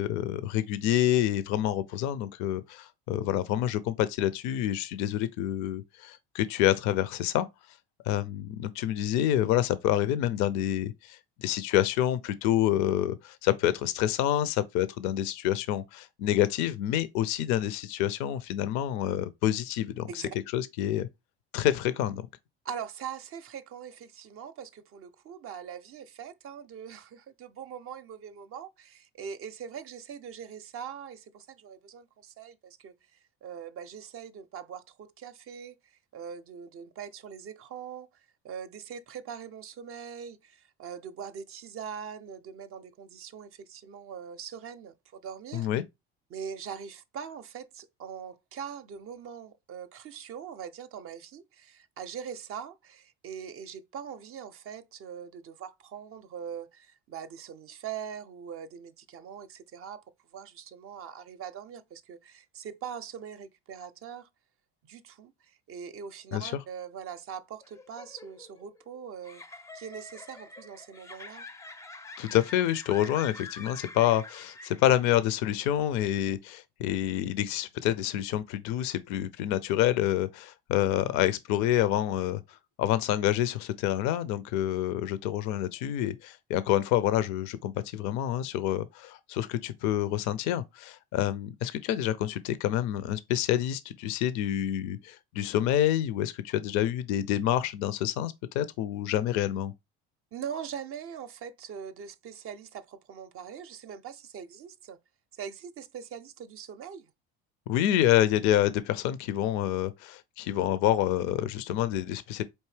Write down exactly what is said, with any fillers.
heu, régulier et vraiment reposant donc heu heu, voilà, vraiment je compatis là-dessus et je suis désolé que que tu aies à traverser ça. Hem, donc tu me disais, heu, voilà, ça peut arriver même dans des des situations plutôt, heu, ça peut être stressant, ça peut être dans des situations négatives, mais aussi dans des situations finalement, heu, positives. Donc c'est Exact. quelque chose qui est très fréquent donc. Alors c'est assez fréquent effectivement parce que pour le coup, bah, la vie est faite, hein, de de bons moments et de mauvais moments et et c'est vrai que j'essaye de gérer ça et c'est pour ça que j'aurais besoin de conseils parce que, heu, bah, j'essaye de ne pas boire trop de café, heu, de de ne pas être sur les écrans, heu, d'essayer de préparer mon sommeil, heu, de boire des tisanes, de me mettre dans des conditions effectivement, heu, sereines pour dormir. Oui. Mais j'arrive pas en fait, en cas de moments, heu, cruciaux, on va dire, dans ma vie, à gérer ça et et j'ai pas envie en fait, heu, de devoir prendre, heu, bah, des somnifères ou, heu, des médicaments et cetera pour pouvoir justement a arriver à dormir. Parce que c'est pas un sommeil récupérateur du tout et et au Bien final, sûr. heu, voilà, ça apporte pas ce ce repos, heu, qui est nécessaire en plus dans ces moments-là. Tout à fait, oui, je te rejoins. Effectivement, c'est pas c'est pas la meilleure des solutions et et il existe peut-être des solutions plus douces et plus plus naturelles, heu heu, à explorer avant, heu, avant de s'engager sur ce terrain-là. Donc heu, je te rejoins là-dessus et et encore une fois, voilà, je je compatis vraiment, hein, sur, heu, sur ce que tu peux ressentir. Hem, est-ce que tu as déjà consulté quand même un spécialiste, tu sais, du du sommeil? Ou est-ce que tu as déjà eu des démarches dans ce sens peut-être ou jamais réellement? Non, jamais en fait, heu, de spécialiste à proprement parler. Je sais même pas si ça existe. Ça existe des spécialistes du sommeil? Oui, heu, il y a des, heu, des personnes qui vont, heu, qui vont avoir, heu, justement des des spécialités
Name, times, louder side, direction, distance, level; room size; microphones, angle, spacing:
voice 1, 0.0-7.5 8.1-20.2 20.5-21.1 21.5-22.2 45.5-45.8 66.3-66.6 72.2-82.4 82.8-99.7 107.7-112.4, left 12 dB, 70° left, 0.5 m, -27 dB
voice 2, 22.6-45.7 46.3-60.0 60.3-64.3 64.8-71.5 100.3-105.0 105.3-107.1, right 7 dB, 45° right, 0.5 m, -42 dB
sound 1, 67.6-75.2, left 3 dB, 10° left, 0.4 m, -46 dB
4.5 x 2.7 x 3.2 m
supercardioid pair, 85°, 30 cm